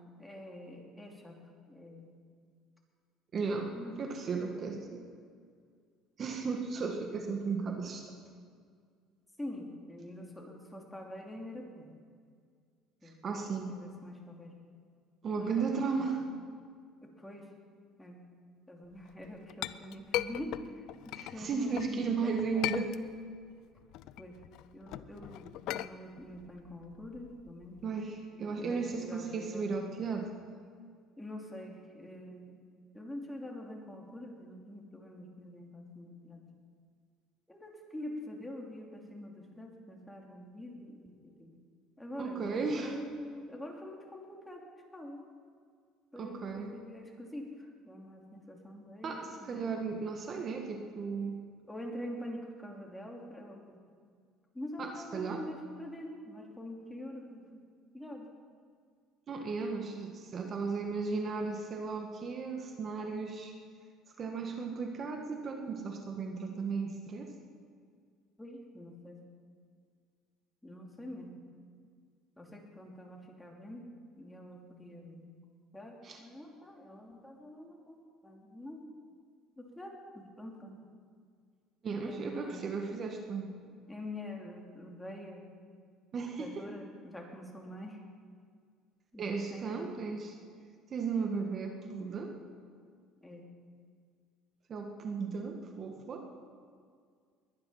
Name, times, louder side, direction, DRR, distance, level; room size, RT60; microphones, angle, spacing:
voice 1, 0.2-1.4 1.7-2.1 3.7-4.0 9.4-11.9 13.0-14.5 15.4-16.1 17.0-17.4 18.0-18.2 18.7-22.8 24.2-24.4 24.7-27.8 28.6-29.8 31.2-32.6 32.9-36.5 37.5-41.5 42.0-44.6 44.9-45.2 46.1-49.6 51.7-53.8 54.5-57.6 57.9-58.3 68.4-69.2 70.6-71.4 72.4-73.9 74.2-75.3 75.7-78.0 78.2-78.9 79.6-80.8 82.1-82.6 83.9-85.4 86.4-88.0 89.1-89.9 93.2-93.5, left 1 dB, 10° left, 0 dB, 2.9 m, -45 dB
voice 2, 3.3-5.1 6.2-8.1 13.2-13.8 15.2-16.2 21.1-22.9 27.8-30.3 42.2-43.0 46.2-46.8 49.0-51.4 54.8-55.4 59.3-63.5 64.2-67.3 76.0-76.2 81.8-83.5 86.1-86.7 89.2-90.4 90.9-92.4 94.7-96.3, right 4 dB, 40° right, 3 dB, 1.7 m, -35 dB
Chink clink, 19.1-21.9 22.4-23.4 23.8-27.9, left 14 dB, 70° left, 0.5 m, -39 dB
21.0 x 10.5 x 5.7 m, 2.1 s
supercardioid pair, 105°, 0 cm